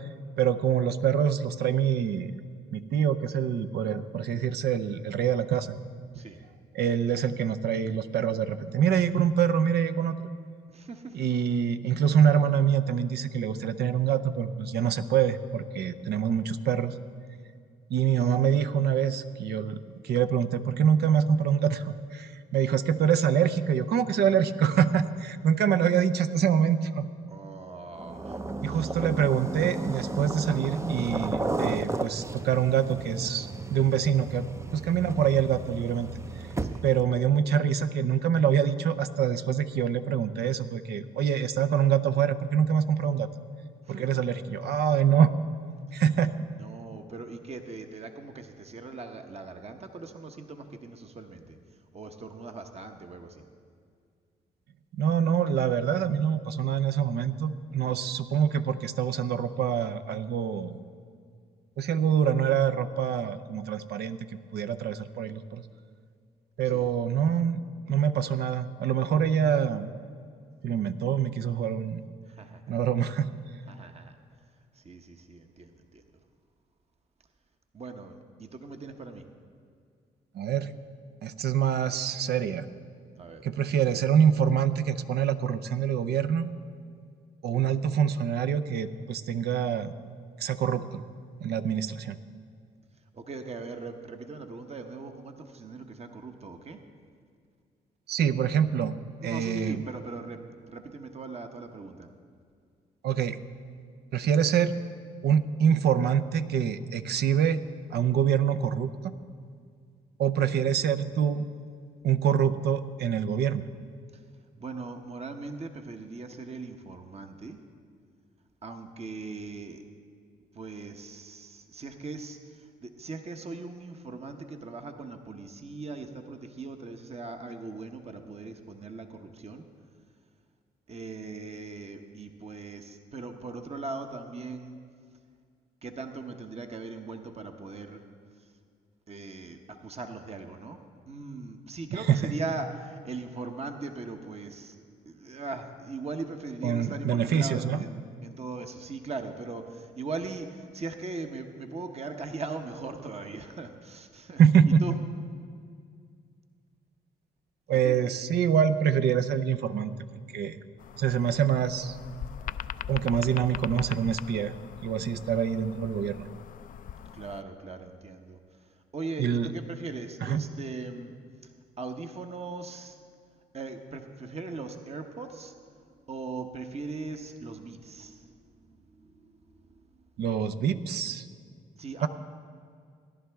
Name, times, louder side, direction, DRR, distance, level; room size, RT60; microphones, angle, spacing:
voice 1, 0.4-2.3 2.7-5.8 6.7-10.3 11.1-16.9 17.9-19.8 20.0-27.1 28.6-34.5 34.7-36.1 36.4-36.5 36.8-43.3 43.9-45.4 45.9-46.3 54.9-60.7 61.8-64.2 64.5-65.6 66.6-67.6 67.9-69.9 70.6-72.0 72.7-73.3 80.3-80.8 81.2-82.7 83.4-86.5 87.4-89.9 90.4-91.0 91.4-92.2 98.1-99.0 99.2-99.8 103.0-103.4 104.1-104.7 105.2-107.6 107.9-109.2 110.2-111.5 112.0-113.7 141.9-142.3 146.6-147.8 154.4-154.9 157.7-160.0 160.3-160.6 161.0-162.0 162.9-164.5 164.8-166.3 169.2-169.5 170.2-170.5 180.2-181.2 182.0-182.1, right 8 dB, 70° right, 12 dB, 0.6 m, -25 dB
voice 2, 10.7-11.2 18.2-18.3 27.3-29.0 36.6-36.8 43.8-44.2 46.5-51.6 51.9-53.4 57.7-58.0 66.6-66.9 72.3-72.6 73.7-74.1 74.7-76.0 77.7-79.3 83.2-83.4 93.1-96.8 99.2-100.4 100.7-102.1 114.1-114.2 114.6-117.6 118.6-119.8 120.5-129.7 130.9-134.8 135.8-138.1 138.4-138.5 139.1-154.4 154.7-155.0 157.7-158.0 167.1-171.2 171.4-171.5 171.8-173.0 173.5-179.8 181.8-182.1, right 3 dB, 35° right, 6 dB, 1.0 m, -40 dB
sound 1, 27.9-37.1, right 2 dB, 15° right, 0.5 m, -34 dB
sound 2, 160.8-167.4, left 9 dB, 50° left, 0.4 m, -41 dB
17.0 x 11.0 x 3.5 m, 2.1 s
supercardioid pair, 50°, 18 cm